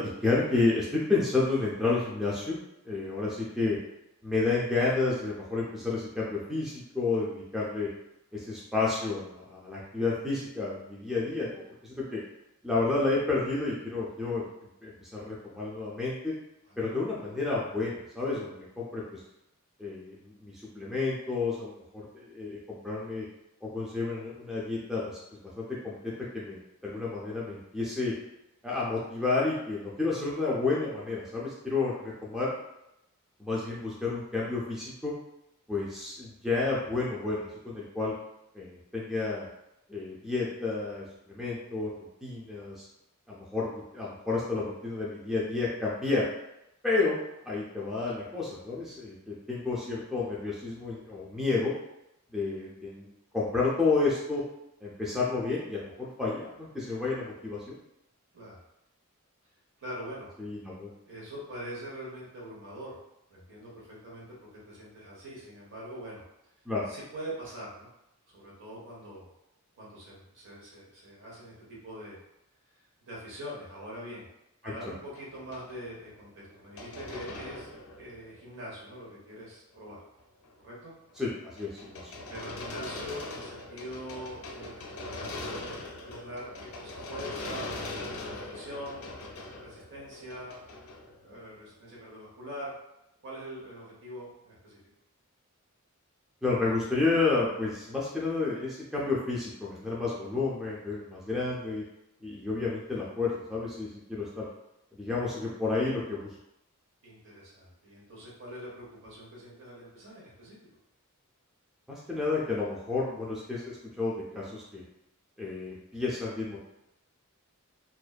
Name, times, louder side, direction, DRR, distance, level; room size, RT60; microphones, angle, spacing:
voice 1, 0.0-2.6 2.8-3.8 4.2-7.9 8.3-12.2 12.6-14.4 14.8-16.3 16.8-19.2 19.8-23.3 23.6-25.2 25.6-28.1 28.6-32.5 33.4-35.1 35.7-38.1 38.5-39.5 39.9-41.9 42.2-42.8 43.3-46.3 46.8-47.2 47.4-51.7 52.3-53.1 53.3-54.4 54.8-57.8 60.4-60.9 66.7-66.8 74.6-74.7 81.2-82.1 96.4-101.8 102.2-104.5 105.0-106.3 111.9-114.8 115.4-116.6, left 3 dB, ahead, -6 dB, 0.3 m, -30 dB
voice 2, 59.8-60.3 61.0-62.9 63.3-66.2 66.9-67.9 68.3-69.3 69.8-71.5 71.8-72.2 73.1-74.3 74.6-77.7 78.0-80.0 80.6-80.9 82.3-87.7 88.3-89.2 89.6-90.6 91.2-92.7 93.2-94.8 101.1-101.2 107.0-110.6, equal, 60° right, -5 dB, 0.9 m, -43 dB
sound 1, 74.8-78.5 78.9-79.0 79.7-79.8 80.2-80.5 81.2-91.6, left 2 dB, 70° left, 0.4 m, -41 dB
2.5 x 2.1 x 2.3 m, 0.86 s
head